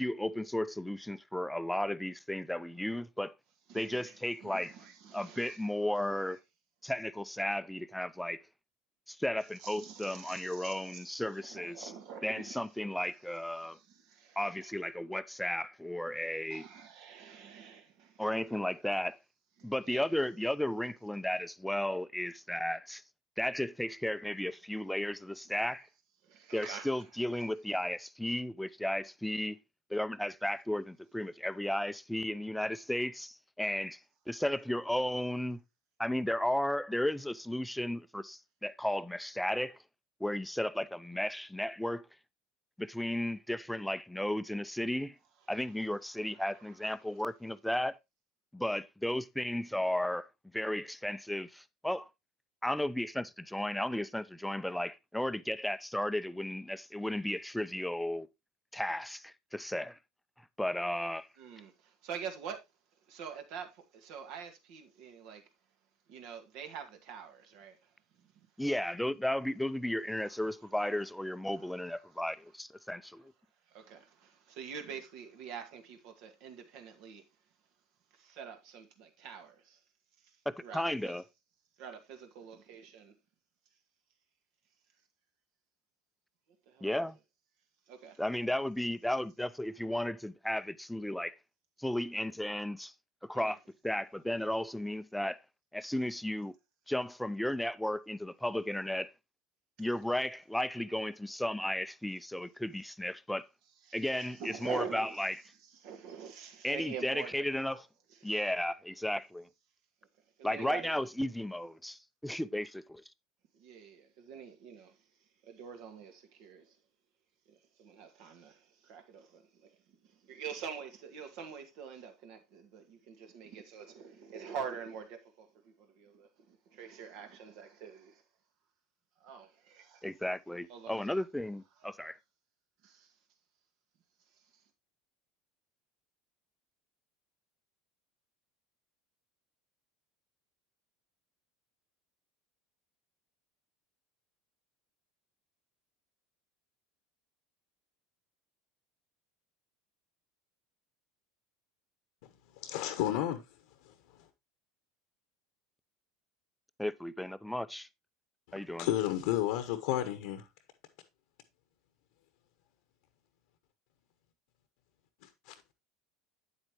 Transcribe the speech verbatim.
few open source solutions for a lot of these things that we use, but they just take like a bit more technical savvy to kind of like set up and host them on your own services than something like uh, obviously like a WhatsApp or a or anything like that. But the other the other wrinkle in that as well is that that just takes care of maybe a few layers of the stack. They're still dealing with the I S P, which the I S P, the government has backdoors into pretty much every I S P in the United States. And to set up your own, I mean, there are there is a solution for that called Mesh Static, where you set up like a mesh network between different like nodes in a city. I think New York City has an example working of that, but those things are very expensive. Well, I don't know if it'd be expensive to join. I don't think it's expensive to join, but like in order to get that started, it wouldn't it wouldn't be a trivial task to set. But uh, mm. so I guess what so at that point, so I S P like you know they have the towers, right? Yeah, those that would be those would be your internet service providers or your mobile internet providers, essentially. Okay, so you would basically be asking people to independently set up some like towers. Uh, kinda. They're at a physical location. What the hell? Yeah. Okay. I mean, that would be that would definitely if you wanted to have it truly like fully end to end across the stack. But then it also means that as soon as you jump from your network into the public internet, you're right, likely going through some I S P, so it could be sniffed. But again, it's more about like any dedicated enough. Yeah, exactly. Like right now, it's easy mode, basically. Yeah, yeah, because any, you know, a door's only as secure as, you know, someone has time to crack it open. Like you'll some way, st- you'll some way still end up connected, but you can just make it so it's it's harder and more difficult for people to be able to trace your actions, activities. Oh. Exactly. Oh, another thing. Oh, sorry. What's going on? Hey, Felipe, nothing much. How you doing? Good, I'm good. Why is it so quiet in here?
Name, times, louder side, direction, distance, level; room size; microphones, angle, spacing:
voice 1, 0.0-3.3 3.7-4.7 5.1-6.4 6.8-8.4 9.1-11.9 12.2-13.8 14.4-16.6 18.2-19.2 19.6-23.0 23.4-25.9 26.5-29.6 29.9-34.0 34.3-35.6 36.0-39.8 40.2-42.1 42.8-45.2 45.5-48.0 48.5-50.3 50.5-52.1 52.6-58.3 58.7-60.0 60.6-61.3 68.6-73.3 80.5-81.2 86.8-87.2 88.2-91.3 91.8-92.9 93.2-93.6 93.8-95.4 95.7-96.5 96.9-99.1 99.8-103.5 103.9-105.4 106.6-107.8 108.2-109.5 110.4-113.0 130.0-132.2 156.8-157.9 158.5-158.9, left 1 dB, 5° left, 0.6 m, -34 dB
voice 2, 3.7-5.6 9.6-12.7 13.5-14.7 16.1-16.2 16.5-18.2 19.6-20.1 26.2-27.1 46.0-46.8 61.4-62.6 63.1-65.4 66.1-68.5 70.2-70.4 70.9-71.0 71.5-72.1 72.8-73.0 73.7-77.2 78.1-79.8 80.2-81.2 81.8-83.1 86.7-87.0 87.9-88.2 93.3-93.6 103.9-105.3 105.6-107.8 108.1-108.4 110.4-111.1 113.5-116.8 117.5-128.2 129.2-130.1 130.7-131.2 132.8-133.2 134.3-134.6, right 7 dB, 65° right, 2.0 m, -46 dB
voice 3, 152.6-153.4 158.8-160.4 165.5-165.7, left 12 dB, 70° left, 1.1 m, -31 dB
9.0 x 8.1 x 3.0 m
hypercardioid pair, 75°, 0 cm